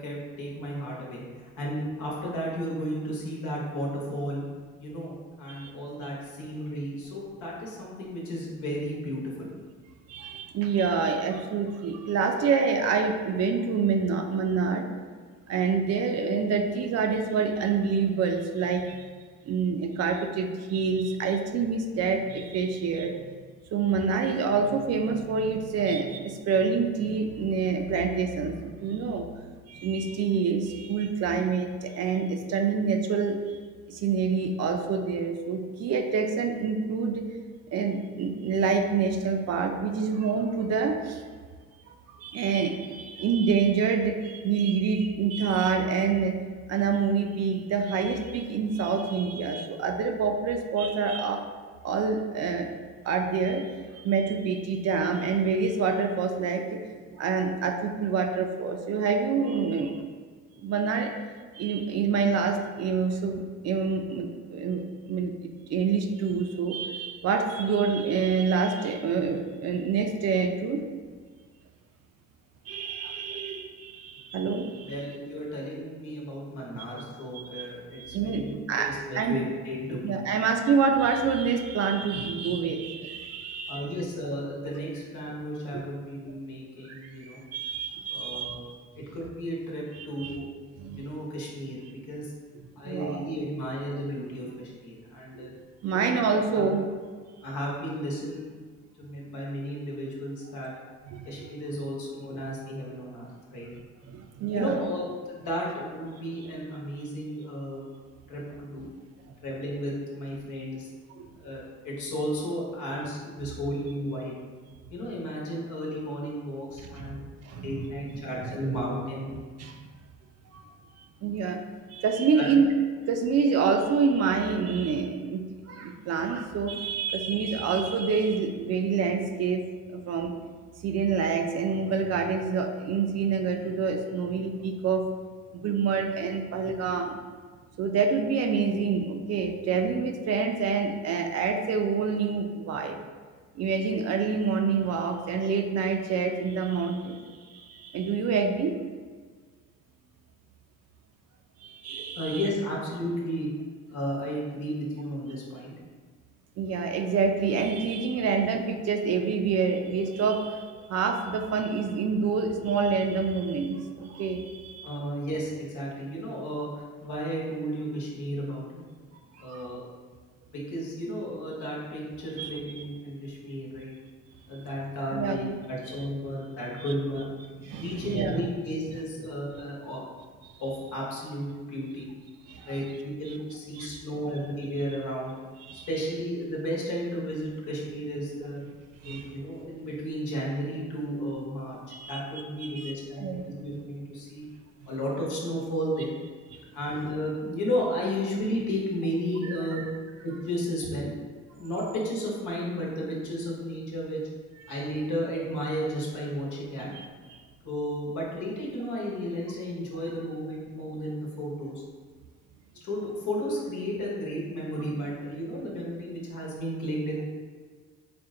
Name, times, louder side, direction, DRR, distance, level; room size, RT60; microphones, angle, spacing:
voice 1, 0.0-4.4 4.8-9.5 74.8-80.1 83.7-87.4 88.1-88.6 89.0-90.4 90.9-92.3 92.8-95.5 95.9-96.3 96.5-96.7 97.4-98.6 99.0-100.7 101.2-103.7 104.5-107.8 108.3-108.9 109.4-110.9 111.3-114.3 114.9-117.2 117.6-119.3 122.4-122.5 152.1-153.5 153.9-155.7 164.8-168.8 169.4-169.8 170.5-173.9 174.5-177.2 177.8-180.0 180.6-182.1 182.6-185.4 185.7-188.6 189.0-194.5 194.9-196.1 196.7-199.8 200.2-201.1 201.6-204.2 204.7-206.9 207.6-211.8 212.8-217.2, equal, 80° left, -4 dB, 1.1 m, -33 dB
voice 2, 10.1-14.9 15.5-19.1 19.5-23.2 23.7-29.3 29.7-33.6 33.9-37.2 37.7-41.2 42.2-46.4 46.7-51.4 51.8-52.7 53.1-56.8 57.1-60.0 60.6-61.1 61.6-70.8 72.7-74.9 76.7-76.9 77.3-78.4 78.7-78.9 79.1-79.4 80.0-83.9 85.7-85.8 86.9-88.7 90.0-90.4 90.8-91.0 92.8-93.3 95.3-95.5 95.8-96.8 100.6-100.7 101.1-101.5 104.1-104.8 111.2-111.3 117.0-117.1 117.5-117.9 118.1-118.2 119.6-119.8 120.5-120.6 121.2-121.6 121.9-122.7 123.1-129.6 129.9-130.3 130.8-135.0 135.5-137.2 137.8-143.0 143.5-147.2 147.5-148.7 151.6-152.4 156.6-164.9 169.5-169.7 172.4-172.8 175.1-175.5 177.7-178.4 182.5-182.8 183.8-184.0 185.7-185.9 189.0-189.3 191.9-192.2 192.6-193.6 199.4-199.6 206.9-207.1, right 5 dB, 55° right, 5 dB, 0.5 m, -27 dB
4.2 x 2.2 x 3.7 m, 1.5 s
cardioid pair, 90°, 30 cm